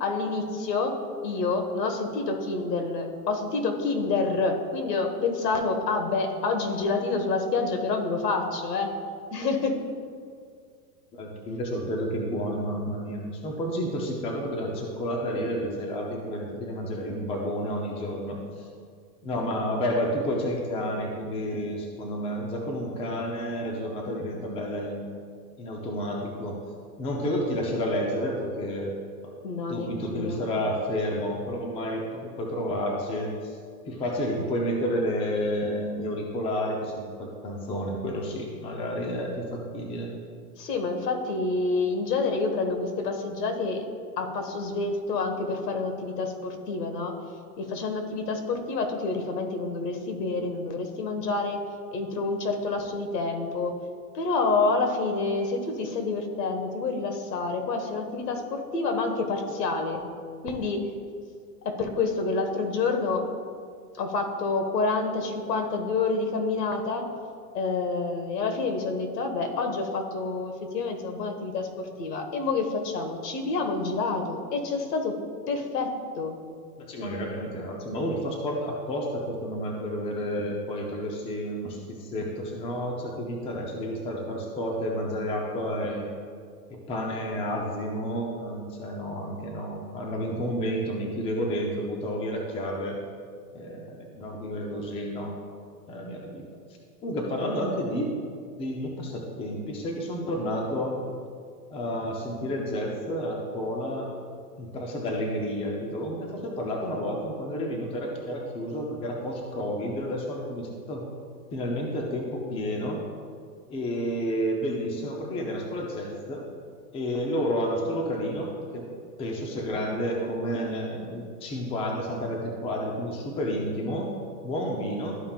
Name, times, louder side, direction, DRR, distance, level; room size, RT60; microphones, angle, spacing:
voice 1, 0.0-8.9 9.3-9.8 29.4-30.4 40.6-43.8 44.2-47.2 47.6-51.6 51.9-53.7 54.1-60.0 60.4-60.9 61.6-63.3 63.9-67.0 67.5-75.2 75.5-76.4, left 3 dB, 80° left, 5 dB, 1.5 m, -28 dB
voice 2, 11.1-18.7 19.2-25.1 25.6-26.6 27.0-28.9 29.2-29.3 29.7-33.6 33.9-40.1 76.8-86.1 86.7-93.0 93.5-95.3 95.9-96.4 97.0-98.1 98.6-101.0 101.7-104.1 104.6-111.0 111.5-113.0 113.7-116.5 116.9-118.9 119.2-124.1 124.4-125.2, equal, 10° left, 0 dB, 0.6 m, -30 dB
13.0 x 5.3 x 2.4 m, 2.1 s
supercardioid pair, 145°, 48 cm